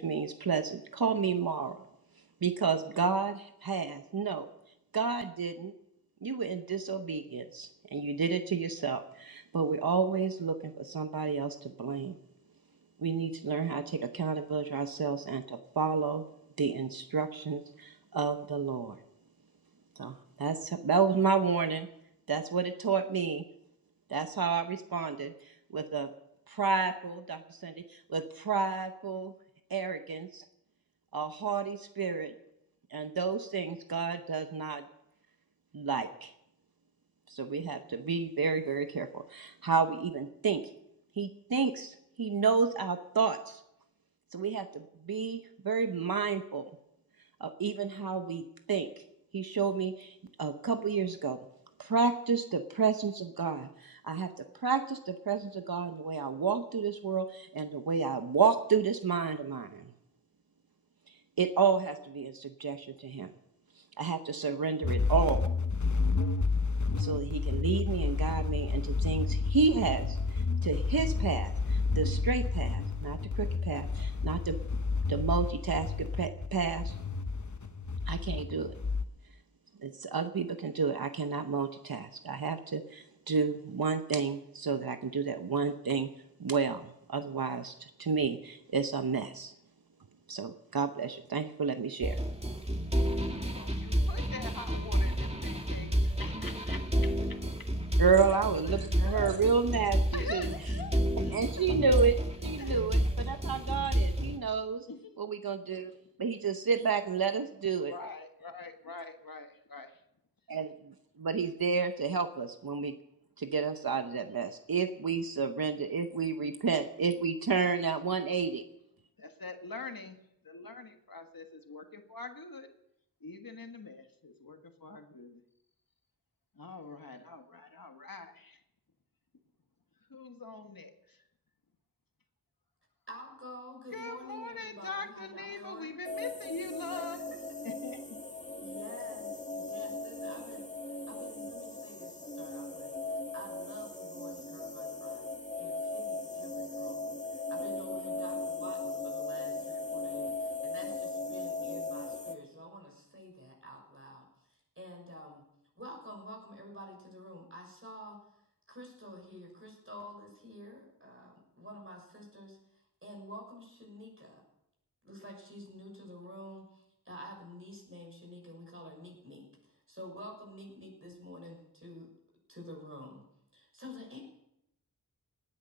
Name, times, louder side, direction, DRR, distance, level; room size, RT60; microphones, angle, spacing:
voice 1, 0.0-1.8 2.4-4.5 4.9-5.7 6.2-12.2 13.0-16.2 16.6-19.0 20.0-21.9 22.3-23.4 24.1-25.3 25.7-26.1 26.5-29.3 29.7-30.4 31.1-32.3 32.9-34.8 35.7-36.3 37.3-40.6 41.2-43.6 44.3-46.6 47.4-48.9 49.3-51.4 51.8-54.3 54.6-59.8 61.4-63.3 64.0-65.5 67.0-74.6 75.1-77.0 78.1-78.7 79.8-86.1 86.4-89.5 90.3-92.2 98.0-100.5 101.3-102.2 102.4-104.9 105.2-105.9 106.2-107.9 110.5-112.9 113.4-118.6, right 5 dB, 75° right, 8 dB, 0.8 m, -31 dB
sound 1, 64.8-79.1, left 4 dB, 55° left, 1.0 m, -31 dB
sound 2, 92.0-104.4, equal, 15° right, 2.3 m, -30 dB
voice 2, 93.5-97.2 97.9-99.4 100.1-101.7 102.6-102.8 104.9-105.1 107.8-110.0 119.2-120.2 120.4-122.7 123.2-125.4 126.5-128.6 130.1-131.2 133.9-137.2 137.6-138.2, left 3 dB, 70° left, 6 dB, 1.6 m, -43 dB
voice 3, 133.1-136.0 136.9-137.4 138.6-140.7 141.1-145.3 145.6-155.4 155.7-158.2 158.7-162.6 163.0-164.4 165.0-172.1 172.5-173.2 173.5-174.2, equal, 35° right, 0 dB, 6.6 m, -49 dB
sound 3, 136.0-152.3, left 3 dB, 20° left, 1.9 m, -38 dB
18.0 x 9.9 x 6.5 m, 0.79 s
wide cardioid pair, 45°, 36 cm